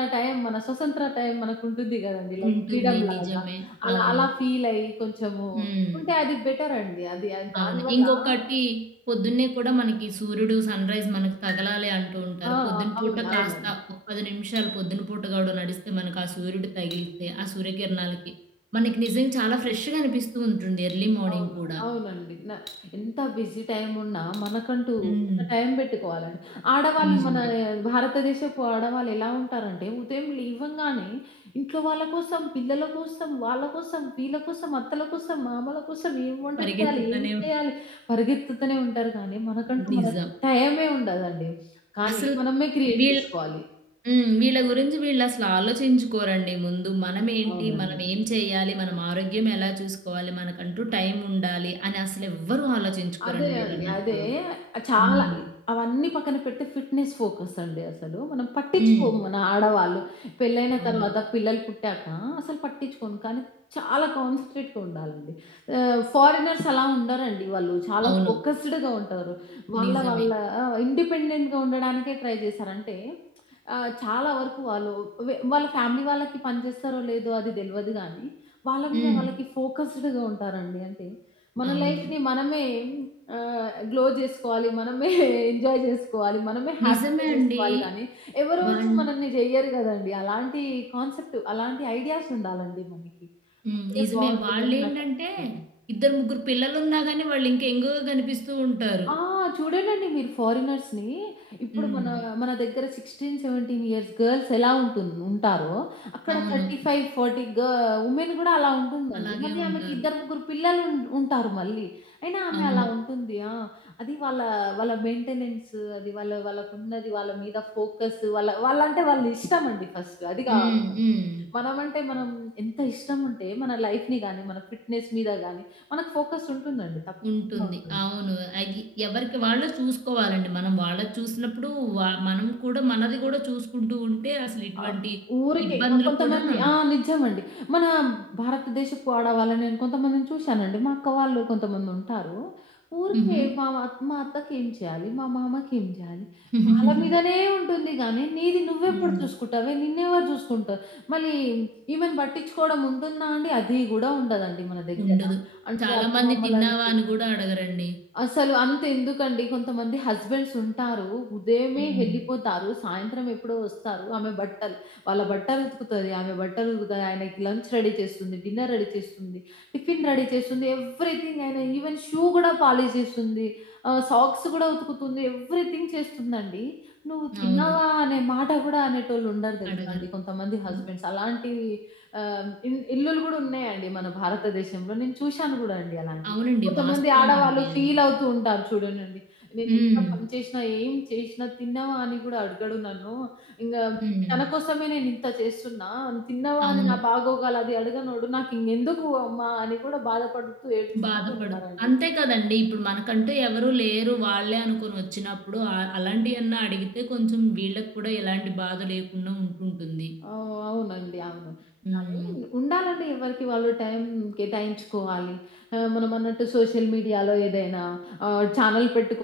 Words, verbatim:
Time మన స్వతంత్ర time మనకుంటుంది గదండీ! లైక్ ఉంటుంది. ఫ్రీడమ్ లాగా. నిజమే. అలా అవును. అలా ఫీల్ అయ్యి కొంచెము హ్మ్. ఉంటే అది బెటర్ అండి. అది అది అవును. దానివల్ల ఇంకొకటి పొద్దున్నే కూడా మనకి సూర్యుడు సన్‌రైజ్ మనకు తగలాలి అంటూ ఆ! ఉంటారు. పొద్దున పూట అవును. కాస్త అవునండి. ఒక పది నిమిషాలు పొద్దున పూట గూడా నడిస్తే మనకు ఆ సూర్యుడు తగిలితే, ఆ సూర్యకిరణాలకి మనకి నిజంగా చాలా ఫ్రెష్‌గా అనిపిస్తూ ఉంటుంది ఎర్లీ మార్నింగ్ అవును. కూడా. అవునండి. న ఎంత బిజీ టైమున్నా మనకంటూ ఒక హ్మ్. టైం పెట్టుకోవాలండి. ఆడవాళ్ళు మన నిజమే. భారతదేశపు ఆడవాళ్ళు ఎలా ఉంటారంటే ఉదయం లేవంగానే ఇంట్లో వాళ్ళ కోసం, పిల్లల కోసం, వాళ్ళ కోసం, వీళ్ళ కోసం, అత్తల కోసం, మామల కోసం ఏం వంట చేయాలి? ఏం పరిగెత్తుతూనే చేయాలి? పరిగెత్తుతూనే ఉంటారు కానీ మనకంటూ మనకు నిజం. టైమే ఉండదండి. కానీ అసలు మనమే క్రియేట్ వీళ్ చేసుకోవాలి. హ్మ్. వీళ్ళ గురించి వీళ్ళసలు ఆలోచించుకోరండి ముందు. మనమేంటి? మనం అవునండి. ఏం చేయాలి? మనం ఆరోగ్యం ఎలా చూసుకోవాలి? మనకంటూ టైం ఉండాలి అని అసలెవ్వరూ అదే ఆలోచించుకోరండి అండి. అదే మీరన్నట్టు. చాలా హ్మ్. అవన్నీ పక్కన పెట్టి ఫిట్‌నెస్ ఫోకస్ అండి అసలు. మనం హ్మ్. పట్టించుకోము మన ఆడవాళ్ళు. పెళ్ళైన అవును. తర్వాత పిల్లలు పుట్టాక అసలు పట్టించుకోము. కానీ చాలా కాన్సంట్రేట్‌గా ఉండాలండి. ఆహ్, ఫారినర్స్ అలా ఉండరండి. వాళ్ళు చాలా అవును. ఫోకస్డ్‌గా ఉంటారు. వాళ్ళ నిజమే. వాళ్ళ ఆహ్, ఇండిపెండెంట్‌గా ఉండడానికే ట్రై చేశారు. అంటే ఆహ్, చాలా వరకు వాళ్ళు వె వాళ్ళ ఫ్యామిలీ వాళ్ళకి పని చేస్తారో లేదో అది తెలవదు గానీ, వాళ్ళ మీద హ్మ్. వాళ్ళకి ఫోకస్డ్‌గా ఉంటారండి. అంటే మన అవును. లైఫ్‌ని మనమే ఆహ్, గ్లో జేసుకోవాలి. మనమే ఎంజాయ్ జేసుకోవాలి. మనమే నిజమే హ్యాపీగా అండి. జేసుకోవాలి గానీ, ఎవరో వచ్చి వన్ మనల్ని జెయ్యరు గదండీ! అలాంటి కాన్సెప్ట్ అలాంటి ఐడియాస్ ఉండాలండి మనకి. హ్మ్. అప్పుడే నిజమే. బావుంటుందని వాళ్ళేంటంటే నాకనిపిస్తుంది. ఇద్దరు, ముగ్గురు పిల్లలున్నా గాని వాళ్ళింకా యంగ్‌గా కనిపిస్తూ ఉంటారు. ఆ! చూడండండి మీరు ఫారినర్స్‌ని ఇప్పుడు మన హ్మ్. మన దగ్గర పదహారు, పదిహేడు ఇయర్స్ గర్ల్స్ ఎలా ఉంటున్ ఉంటారో, అక్కడ అవును. ముప్పై ఐదు, నలభై గ వుమెన్ గూడా అలా ఉంటుందండి. అలాగే మళ్ళీ ఆమెకి ఉంటారు. ఇద్దరు, ముగ్గురు పిల్లలు ఉం ఉంటారు మళ్ళీ. అయినా ఆమె అలా అవును. ఉంటుంది. ఆ! అది వాళ్ళ వాళ్ళ మెయింటెనెన్స్ అది వాళ్ళ వాళ్ళకున్నది వాళ్ళ మీద ఫోకస్ వాళ్ళ వాళ్ళంటే వాళ్ళ ఇష్టమండి ఫస్ట్ అది హ్మ్. కావాలి. హ్మ్. మనమంటే మనం ఎంత ఇష్టముంటే మన లైఫ్‌ని గాని, మన ఫిట్‌నెస్ మీద గాని మనకు ఫోకస్ ఉంటుందండి. తప్పకుండా ఉంటుంది. ఉంటుంది. అవును. అది ఎవరికి వాళ్ళు చూసుకోవాలండి. మనం వాళ్ళది చూసినప్పుడు వ మనం కూడా మనది గూడా చూసుకుంటూ ఉంటే అసలు ఆ! ఇటువంటి ఊరికే కొ ఇబ్బందులు కూడా కొంతమంది ఆ! నిజమండి. మన భారతదేశపు ఆడవాళ్ళని నేను కొంతమందిని చూశానండి. మా అక్క వాళ్ళు కొంతమందుంటారు. ఊరికే హుహు. మా అత్ మా అత్తకేం చేయాలి? మా మామకేం చేయాలి? వాళ్ళ మీదనే ఉంటుంది గానీ, నీది నువ్వెప్పుడు హ్మ్. చూసుకుంటావే? నిన్నెవరు చూసుకుంటారు? మళ్ళీ ఈమెను పట్టించుకోవడం ఉంటుందా అండి? అది గూడా ఉండదండి మన దగ్గర. ఉండదు. అంటే చాలా మంది తిన్నావా అత్తమామలంటే అని గూడా అడగరండి. అసలు అంతెందుకండి కొంతమంది హస్బెండ్స్ ఉంటారు. ఉదయమే హ్మ్. వెళ్ళిపోతారు. సాయంత్రం ఎప్పుడో వస్తారు. ఆమె బట్టలు వాళ్ళ బట్టలు ఉతుకుతది. ఆమె బట్టలు ఉతుకుతది. ఆయనకి లంచ్ రెడీ చేస్తుంది. డిన్నర్ రెడీ చేస్తుంది. టిఫిన్ రెడీ చేస్తుంది. ఎవ్రీథింగ్ ఆయన ఈవెన్ షూ గూడా పాలిష్ చేస్తుంది. ఆహ్, సాక్స్ గూడా ఉతుకుతుంది. ఎవ్రీథింగ్ చేస్తుందండి. నువ్వు అవును. తిన్నావా అనే మాట గూడా అనేటోళ్ళు ఉండరు తెలుసా అండి అడగరు. కొంతమంది హ్మ్. హస్బెండ్స్. అలాంటివి ఆహ్, ఇన్ ఇల్లులు గూడా ఉన్నాయండి మన భారతదేశంలో. నేను చూశాను గూడా అండి అలాంటివి. అవునండి. కొంతమంది వాస్తవం ఆడవాళ్ళు అండి అది. ఫీల్ అవుతూ ఉంటారు చూడండండి. నేనెంత హ్మ్. పని చేసినా, ఏం చేసినా తిన్నావా అని గూడా అడగడు నన్ను. ఇంగ హ్మ్. తన కోసమే నేనింత చేస్తున్నా. తిన్నావా అని అవును. నా బాగోగాలు అది అడగనోడు నాకింగెందుకు అమ్మా అని కూడా బాధపడుతూ, ఏడ్చుకుంటూ బాధపడు ఉంటారండి. అంతే కదండీ! ఇప్పుడు మనకంటూ ఎవరు లేరు. వాళ్ళే అనుకోని వచ్చినప్పుడు ఆహ్, అలాంటియన్నా అడిగితే కొంచెం వీళ్ళకి కూడా ఎలాంటి బాధ లేకుండా ఉంటుంటుంది. ఆ! అవునండి. అవును. కానీ హ్మ్. ఉండాలండి ఎవరికి వాళ్ళు టైం కేటాయించుకోవాలి. ఆహ్, మనమన్నట్టు సోషల్ మీడియాలో ఏదైనా ఆహ్, ఛానెల్ పెట్టుకో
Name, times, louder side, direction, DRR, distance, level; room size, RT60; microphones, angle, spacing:
voice 1, 0.0-5.7 5.9-8.4 12.4-13.7 21.3-21.5 21.8-25.2 25.5-40.1 40.4-41.7 41.9-43.0 43.3-43.6 47.4-48.0 53.2-63.4 63.7-73.2 73.7-78.3 78.6-81.2 81.6-93.1 94.0-94.9 95.4-95.7 99.1-120.7 121.5-124.6 124.9-127.1 127.5-128.0 134.8-135.0 135.3-155.3 155.7-156.9 158.1-186.4 186.7-189.8 190.2-194.0 194.3-200.9 201.3-201.8 210.2-211.6 211.9-219.2, left 2 dB, 30° left, 6 dB, 0.8 m, -26 dB
voice 2, 2.4-4.3 5.5-6.1 7.5-18.3 18.7-21.8 25.0-25.5 27.0-27.5 36.6-37.5 39.8-40.3 42.1-42.4 42.9-43.2 44.0-54.3 55.0-55.5 58.8-59.2 60.8-61.1 68.0-68.4 69.8-70.3 78.9-79.4 81.6-82.1 86.8-87.9 88.6-89.1 93.6-95.6 95.9-99.1 101.7-102.2 106.3-106.7 109.1-110.0 112.5-112.9 120.5-121.5 127.2-135.2 135.6-136.7 143.1-143.5 146.5-147.1 148.9-149.3 155.0-155.4 155.8-158.0 161.8-162.2 177.3-177.8 179.7-180.1 180.7-180.9 186.2-187.9 189.6-190.2 194.0-194.5 196.6-197.0 200.9-210.1 211.8-212.4, right 2 dB, 45° right, 8 dB, 1.2 m, -26 dB
sound 1, 11.5-11.9 13.3-13.8 14.6-15.0 16.9-17.0 19.1-19.2 20.9-21.0 22.7-22.8 24.3-24.5, left 1 dB, ahead, 2.3 m, -35 dB
16.5 x 11.5 x 4.5 m, 0.82 s
head